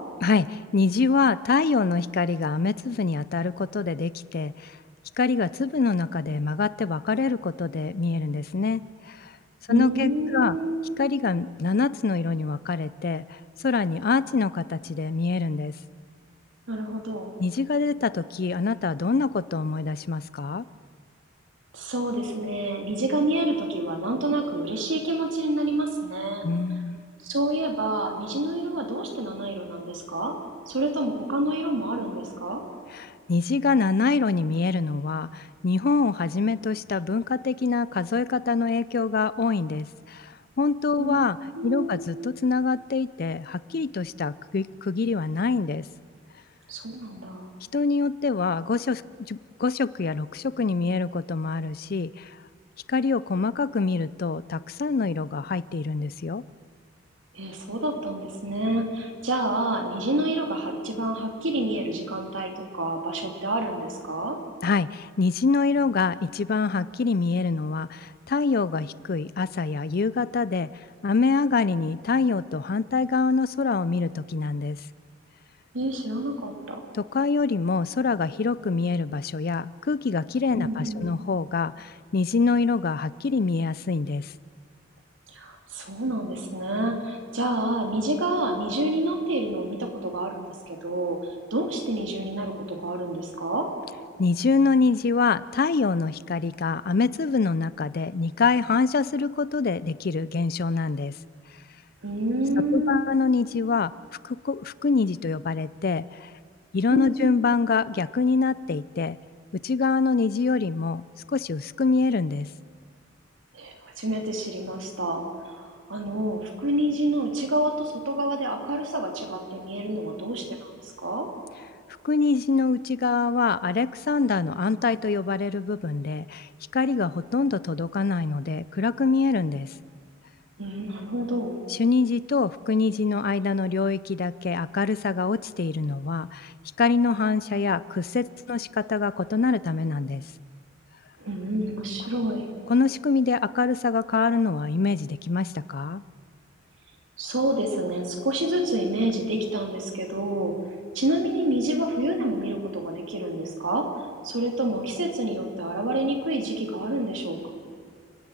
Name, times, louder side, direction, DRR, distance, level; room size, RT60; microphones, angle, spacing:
voice 1, 0.2-4.7 5.2-9.3 9.7-10.6 11.0-15.7 17.4-20.6 26.4-27.0 32.9-41.4 41.6-45.8 47.7-52.3 52.9-56.4 64.6-70.7 71.0-74.8 77.0-84.3 94.2-101.1 102.7-103.9 104.2-106.3 106.7-109.2 109.6-112.5 122.0-129.7 131.7-136.5 136.8-140.2 142.7-146.0, left 4 dB, 50° left, 19 dB, 0.5 m, -25 dB
voice 2, 9.7-10.8 16.7-17.3 21.7-26.4 27.2-30.3 30.7-32.6 41.0-41.2 41.6-42.0 46.7-47.5 57.3-64.4 75.7-76.8 80.6-81.1 85.3-91.2 91.5-93.7 102.0-103.0 106.9-107.4 113.5-115.2 115.5-120.7 121.0-121.3 130.6-131.6 141.2-142.5 147.2-150.5 150.9-153.9 154.2-157.5, right 1 dB, 80° right, 3 dB, 3.1 m, -28 dB
30.0 x 10.5 x 9.0 m, 2.1 s
head